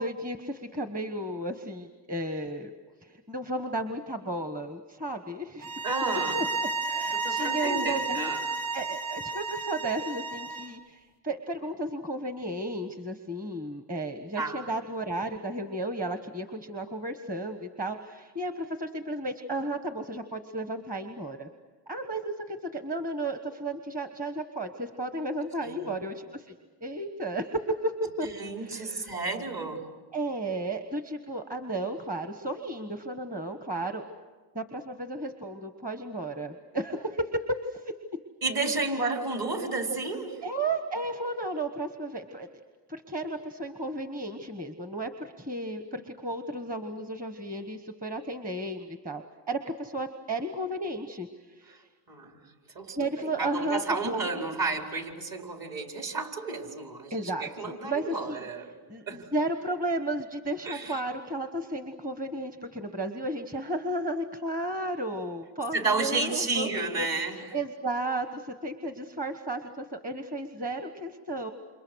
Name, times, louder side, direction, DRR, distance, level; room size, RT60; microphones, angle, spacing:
voice 1, 0.0-2.7 3.0-5.8 6.3-6.5 6.8-8.3 8.7-21.5 21.9-26.5 26.8-28.3 28.6-29.1 30.1-34.0 34.5-37.9 38.9-39.0 40.4-42.5 42.9-51.8 52.9-54.3 57.1-58.4 58.9-71.5, right 1 dB, 15° right, 7 dB, 1.3 m, -33 dB
sound 1, 5.6-10.8, right 3 dB, 80° right, 1.6 m, -32 dB
voice 2, 5.8-6.4 7.1-8.5 14.3-14.6 25.6-25.9 28.2-29.9 38.4-40.4 52.1-52.4 52.7-58.7 59.1-59.3 60.6-61.0 65.7-67.5, right 3 dB, 45° right, 2 dB, 4.9 m, -32 dB
29.5 x 28.0 x 6.4 m, 1.3 s
cardioid pair, 95°, 48 cm